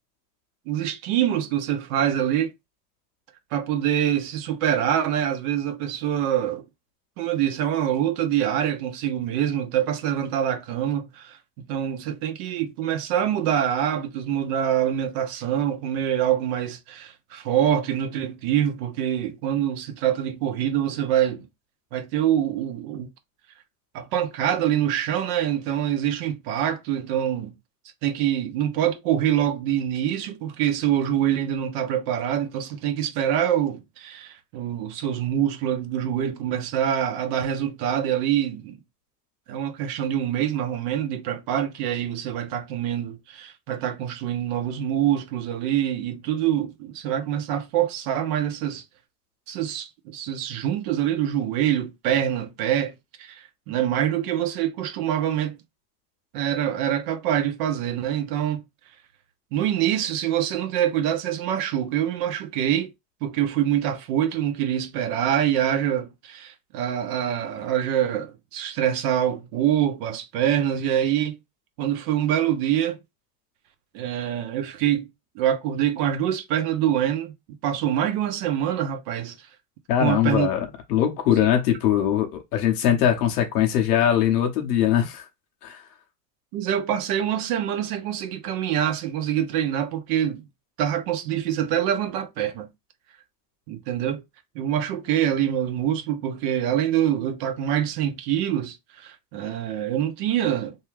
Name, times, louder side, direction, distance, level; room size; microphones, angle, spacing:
voice 1, 0.7-2.5 3.5-6.7 7.2-21.5 21.9-23.1 23.9-27.6 28.0-38.8 39.5-48.8 49.5-55.6 56.3-58.6 59.5-62.9 63.2-71.4 71.8-73.0 73.9-77.3 77.6-79.5 80.0-80.5 86.5-90.4 90.8-92.7 93.7-94.2 94.5-100.8, right 10 dB, 75° right, 0.8 m, -25 dB
voice 2, 79.9-85.3 85.6-85.8, left 10 dB, 85° left, 0.8 m, -21 dB
2.7 x 2.2 x 3.2 m
hypercardioid pair, 80°, 46 cm